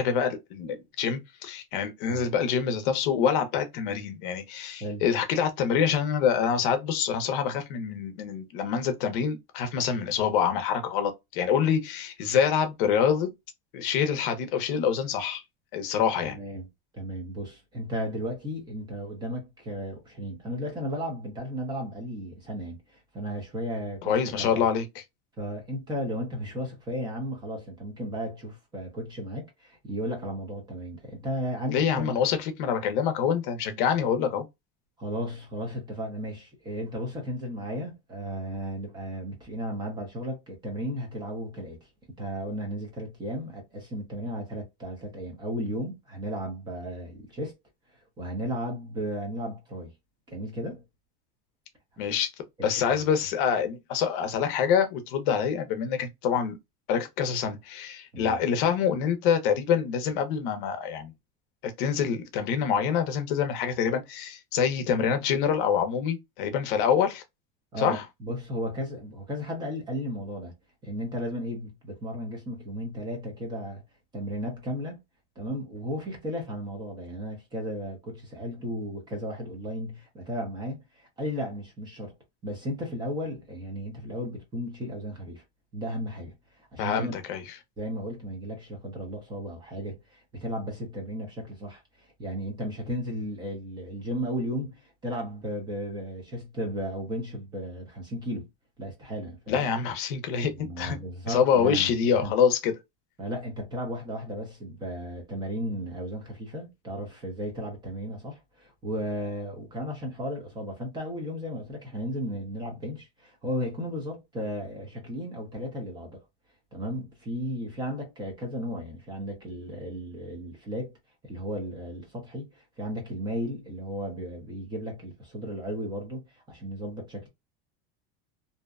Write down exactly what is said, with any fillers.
بقى ال ال الgym يعني ننزل بقى الgym ذات نفسه والعب بقى التمارين، يعني حلو. آآ احكِ لي على التمارين عشان أنا ب أنا ساعات بُص أنا الصراحة باخاف من من من ال لمّا أنزل التمرين باخاف مثلًا من إصابة، أعمل حركة غلط، يعني قُل لي إزاي ألعب رياضة شيل الحديد أو شيل الأوزان صح، الصراحة يعني؟ تمام، تمام. بُص، أنت دلوقتي أنت قدّامك أوبشنين، أنا دلوقتي أنا بالعب أنت عارف إن أنا بالعب بقى لي سَنة يعني، فأنا شوية كويس كويس ما في شاء الله الموضوع. عليك. فأنت لو أنت مش واثق فيّا يا عم خلاص أنت ممكن بقى تشوف coach معاك يقول لك على موضوع التمارين ده. أنت ليه عندي يا عم كام أنا واثق فيك ما أنا باكلمك أهو، أنت مشجعني وأقول لك أهو. خلاص، خلاص اتفقنا ماشي. آآ أنت بُص هتنزل معايا آآ نبقى متفقين على ميعاد بعد شغلك، التمرين هتلعبه كالآتي، أنت قُلنا هننزل تلات أيام، هتقسّم التمارين على تلات على تلات أيام، أول يوم هنلعب الchest وهنلعب هنلعب try جميل كده؟ ماشي، ط بس الفكرة عايز بس آآ يعني أس أسألك حاجة وترد عليَّ بما إنك أنت طبعًا بقى لك كذا سنة، لأ إمم. اللي فاهمه إن أنت تقريبًا لازم قبل ما ما يعني تنزل تمرينة معينة لازم تعمل حاجة تقريبًا زي تمرينات general أو عمومي تقريبًا في الأول، آه، صح؟ بُص هو كذا هو كذا حد قال لي قال لي الموضوع ده، إن أنت لازمًا إيه بت بتمرّن جسمك يومين تلاتة كده تمرينات كاملة تمام، وهو في اختلاف عن الموضوع ده، يعني أنا في كذا coach سألته وكذا واحد online باتابع معاه، قال لي لأ مش مش شرط، بس أنت في الأول يعني أنت في الأول بتكون بتشيل أوزان خفيفة، ده أهم حاجة، عشان زي ما فهمتك أيوه. زي ما قُلت ما يجيلكش لا قدر الله إصابة أو حاجة، بتلعب بس التمرينة بشكل صح، يعني أنت مش هتنزل ال ال الgym أول يوم تلعب ب ب بchest ب أو bench ب بخمسين كيلو، لأ استحالة لا فاهم؟ يا عم خمسين كيلو إيه أنت ما بالضبط إصابة وِش يعني دي آه خلاص كده. فلأ أنت بتلعب واحدة واحدة بس بتمارين أوزان خفيفة، تعرف إزاي تلعب التمرينة صح، و وكمان عشان حوار الإصابة، فأنت أول يوم زي ما قُلت لك إحنا هننزل ن نلعب bench هو هيكونوا بالضبط شكلين أو تلاتة للعضلة تمام، في في عندك كذا نوع يعني في عندك ال ال الflat اللي هو ال السطحي، في عندك المايل اللي هو ب بيجيب لك الصدر العلوي برضه عشان يضبط شكل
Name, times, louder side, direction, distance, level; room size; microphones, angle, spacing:
voice 1, 0.0-13.3 13.7-15.4 15.7-16.4 24.0-24.8 31.7-34.5 52.0-52.3 52.6-56.6 56.9-61.1 61.6-67.2 67.8-68.0 86.8-87.4 99.5-101.0 101.3-102.7, left 7 dB, 60° left, 0.7 m, -26 dB
voice 2, 16.2-16.7 16.9-24.7 25.4-32.2 35.0-41.8 42.2-47.5 48.2-49.9 50.3-50.8 52.6-53.0 58.1-58.4 67.7-70.5 70.8-73.8 74.1-75.0 75.4-82.1 82.4-85.4 85.7-87.1 87.8-98.5 98.8-99.7 100.5-101.9 102.2-102.3 103.2-116.2 116.7-120.9 121.2-127.3, equal, 15° right, 0.6 m, -35 dB
2.6 x 2.1 x 2.3 m
supercardioid pair, 175°, 29 cm